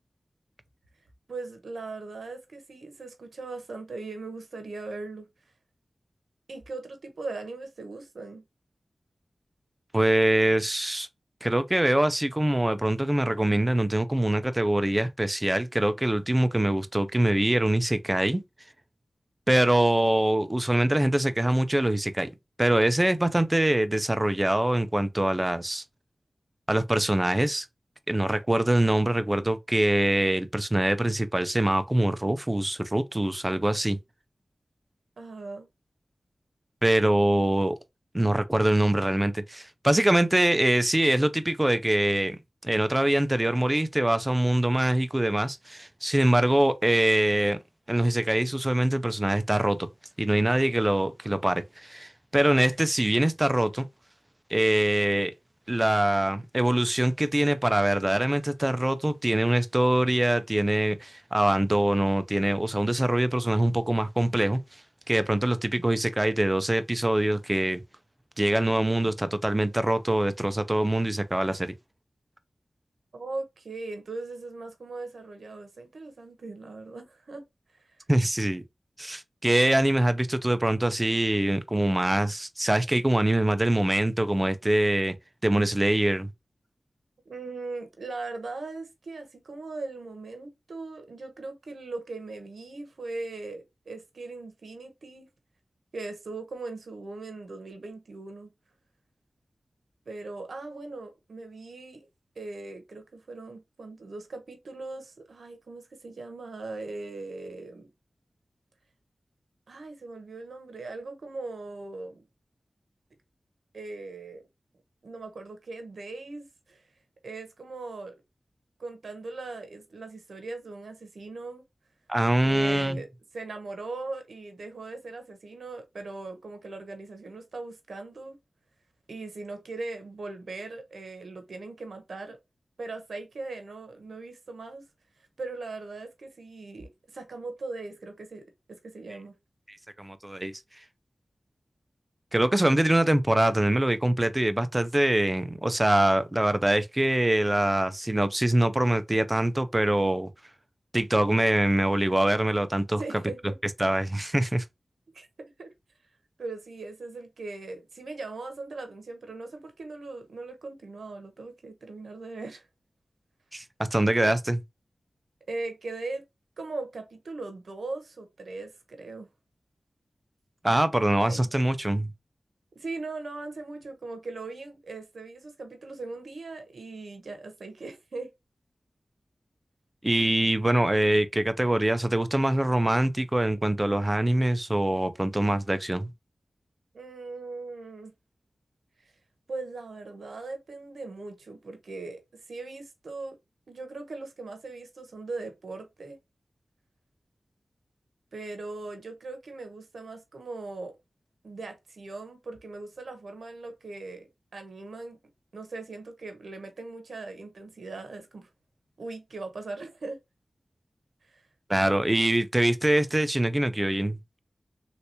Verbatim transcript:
Pues la verdad es que sí, se escucha bastante bien, me gustaría verlo. ¿Y qué otro tipo de animes te gustan? Pues creo que veo así como de pronto que me recomiendan, no tengo como una categoría especial. Creo que el último que me gustó que me vi era un Isekai, pero usualmente la gente se queja mucho de los Isekai. Pero ese es bastante desarrollado en cuanto a las a los personajes. Que No recuerdo el nombre, recuerdo que el personaje principal se llamaba como Rufus, Rutus, algo así. Ajá. Pero no recuerdo el nombre realmente. Básicamente, eh, sí, es lo típico de que en otra vida anterior moriste, vas a un mundo mágico y demás. Sin embargo, eh, en los Isekais usualmente el personaje está roto y no hay nadie que lo, que lo pare. Pero en este, si bien está roto, eh, la evolución que tiene para verdaderamente estar roto tiene una historia, tiene abandono, tiene, o sea, un desarrollo de personaje un poco más complejo que de pronto los típicos Isekai de doce episodios que llega al nuevo mundo, está totalmente roto, destroza a todo el mundo y se acaba la serie. Ok, entonces eso es más como desarrollado. Está interesante, la verdad. Sí. ¿Qué animes has visto tú de pronto así como más? ¿Sabes que hay como animes más del momento, como este Demon Slayer? Mm, la verdad es que así como del momento, yo creo que lo que me vi fue Skate Infinity, que estuvo como en su boom en dos mil veintiuno. Pero, ah, bueno, me vi, eh, creo que fueron, ¿cuántos? Dos capítulos. Ay, ¿cómo es que se llama? Eh, ay, se me olvidó el nombre. Algo como, eh, no me acuerdo qué, Days. Es como contando la- es- las historias de un asesino Ah, que se enamoró y dejó de ser asesino, pero como que la organización lo está buscando. Y si no quiere volver, eh, lo tienen que matar. Pero hasta ahí quedé, no, no he visto más. Pero la verdad es que sí, Sakamoto Days creo que se, es que se llama. Sakamoto Days. Creo que solamente tiene una temporada, también me lo vi completo y es bastante, o sea, la verdad es que la sinopsis no prometía tanto, pero TikTok me, me obligó a vérmelo tantos Sí, capítulos que estaba ahí. pero sí, ese es el que sí me llamó bastante la atención, pero no sé por qué no lo, no lo he continuado, lo tengo que terminar de ver. ¿Hasta dónde quedaste? Eh, quedé como capítulo dos o tres creo. Ah, pero no Eh, avanzaste mucho. sí, no, no avancé mucho, como que lo vi, este, vi esos capítulos en un día y ya hasta ahí quedé. Y bueno, eh, ¿qué categoría? O sea, ¿te gusta más lo romántico en cuanto a los animes o pronto más de acción? Mm, pues la verdad depende mucho, porque sí he visto, yo creo que los que más he visto son de deporte, pero yo creo que me gusta más como de acción, porque me gusta la forma en lo que animan, no sé, siento que le meten mucha intensidad, es como, uy, ¿qué va a pasar? Claro, ¿y te viste este Shingeki no Kyojin?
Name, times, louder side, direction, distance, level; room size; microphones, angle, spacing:
voice 1, 1.3-5.3 6.5-8.4 35.2-35.7 73.1-77.4 77.7-77.9 87.3-95.3 95.9-98.5 100.1-102.1 102.4-107.9 109.7-112.2 113.7-114.4 115.0-116.8 117.2-118.2 118.8-121.6 122.4-123.1 123.3-128.4 129.1-132.4 132.8-134.9 135.4-139.4 153.0-153.6 155.1-155.3 155.6-155.7 156.4-162.7 165.5-166.2 166.6-169.3 171.2-171.5 172.7-178.3 186.9-188.1 189.0-189.1 189.5-192.2 192.5-193.4 193.7-196.2 198.3-201.0 201.4-205.2 205.5-208.5 209.0-210.2 211.2-211.5, right 3 dB, 85° right, 0.8 m, -39 dB
voice 2, 9.9-11.1 11.4-18.4 19.5-22.3 22.6-25.8 26.7-27.7 28.1-34.0 36.8-37.8 38.1-42.4 42.6-47.6 47.9-49.9 50.2-53.9 54.5-55.3 55.7-64.6 65.1-67.8 68.4-71.7 78.1-78.6 79.0-85.1 85.4-86.3 122.1-123.0 140.0-140.5 142.3-150.3 150.9-153.0 153.8-154.6 163.5-163.6 163.9-164.6 170.6-172.1 180.0-186.1 211.7-214.2, right 1 dB, 20° right, 0.5 m, -24 dB
3.2 x 2.9 x 2.8 m
cardioid pair, 50°, 0 cm